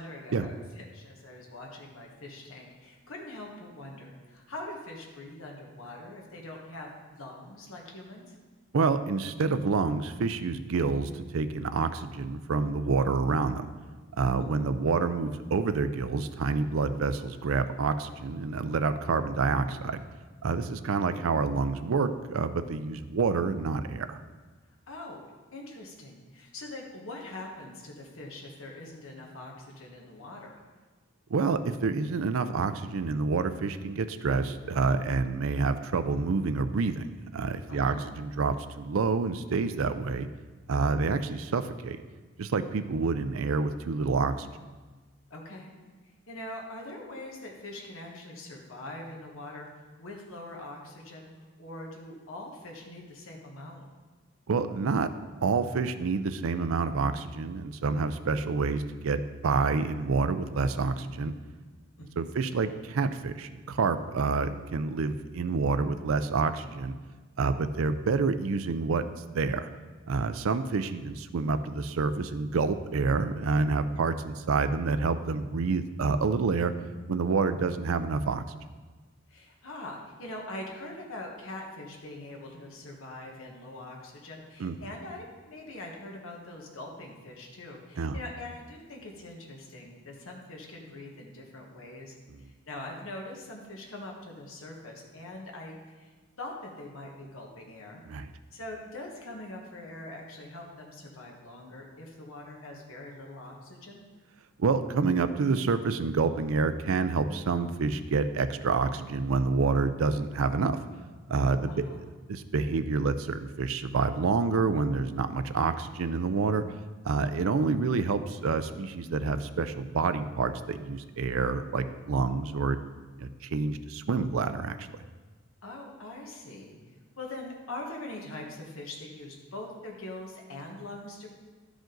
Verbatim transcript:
Yeah. a fish as I was watching my fish tank. Couldn't help but wonder, how do fish breathe underwater if they don't have lungs like humans? Well, instead of lungs, fish use gills to take in oxygen from the water around them. Uh, when the water moves over their gills, tiny blood vessels grab oxygen and uh, let out carbon dioxide. Uh, this is kind of like how our lungs work, uh, but they use water and not air. Oh, interesting. So then what happens to the fish if there isn't enough oxygen in the water? Well, if there isn't enough oxygen in the water, fish can get stressed uh, and may have trouble moving or breathing. Uh, if the Oh, oxygen drops too low and stays that way, uh, they actually suffocate, just like people would in air with too little oxygen. okay. You know, are there ways that fish can actually survive in the water with lower oxygen, or do all fish need the same amount? Well, not all fish need the same amount of oxygen, and some have special ways to get by in water with less oxygen. So, Hmm. fish like catfish, carp, uh, can live in water with less oxygen, uh, but they're better at using what's there. Uh, some fish even swim up to the surface and gulp air and have parts inside them that help them breathe uh, a little air when the water doesn't have enough oxygen. Ah, you know, I'd heard about catfish being able to survive in low oxygen, Mm, and I maybe I'd heard about those gulping fish too. yeah. You know, and I do think it's interesting that some fish can breathe in different ways. Now, I've noticed some fish come up to the surface, and I thought that they might be gulping air. Right. So, does coming up for air actually help them survive longer if the water has very little oxygen? Well, coming up to the surface and gulping air can help some fish get extra oxygen when the water doesn't have enough. Uh, the, be- Oh, this behavior lets certain fish survive longer when there's not much oxygen in the water. Uh, it only really helps uh, species that have special body parts that use air, like lungs or you know, change to swim bladder, actually. oh, I see. Well, then, are there any types of fish that use both their gills and lungs to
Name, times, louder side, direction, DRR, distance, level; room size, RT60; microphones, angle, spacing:
voice 1, 0.0-8.4 14.4-14.8 20.6-20.9 24.9-25.2 25.5-30.5 37.7-38.1 45.3-45.7 46.3-51.3 51.6-53.9 58.1-58.2 62.0-62.3 79.3-92.1 92.4-96.1 96.4-98.0 98.3-104.0 111.7-112.0 122.3-122.4 125.6-126.8 127.2-131.3, left 2 dB, 90° left, 0 dB, 1.4 m, -43 dB
voice 2, 8.7-13.7 14.2-20.0 20.4-24.2 31.3-40.3 40.7-42.0 42.4-44.5 54.5-55.1 55.4-61.3 62.2-66.9 67.4-69.0 69.3-69.7 70.1-76.7 77.1-78.4 84.6-84.8 88.0-88.2 98.1-98.3 104.6-110.8 111.3-111.7 112.3-116.6 117.0-122.8 123.2-124.9, right 4 dB, 85° right, 11 dB, 0.5 m, -28 dB
11.5 x 5.0 x 3.9 m, 1.3 s
head